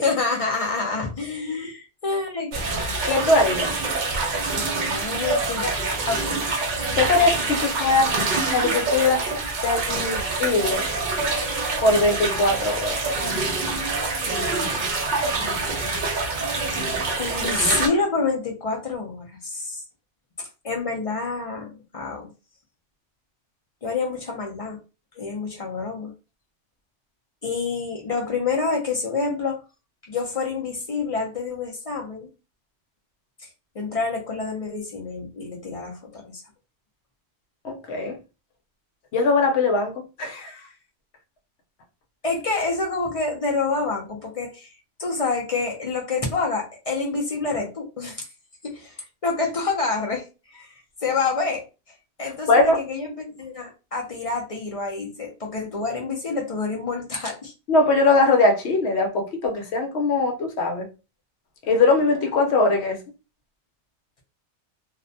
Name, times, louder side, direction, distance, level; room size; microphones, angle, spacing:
voice 1, 0.0-2.6 4.5-5.7 6.1-6.4 17.2-19.8 20.4-22.3 23.8-24.8 25.2-26.1 27.4-29.6 30.1-32.3 33.8-36.4 42.2-44.7 45.0-48.3 48.6-49.0 49.2-50.2 51.0-51.6 52.2-57.5, left 4 dB, 50° left, 0.4 m, -27 dB
sound 1, 2.5-17.9, right 3 dB, 55° right, 0.5 m, -26 dB
voice 2, 3.0-3.7 5.1-5.2 5.6-5.7 7.0-8.1 8.5-9.3 9.6-10.9 11.8-13.0 37.6-38.2 39.1-39.9 40.2-40.7 52.5-52.8 57.7-60.9 61.7-63.0, left 3 dB, 70° left, 0.9 m, -21 dB
2.4 x 2.1 x 2.6 m
omnidirectional pair, 1.2 m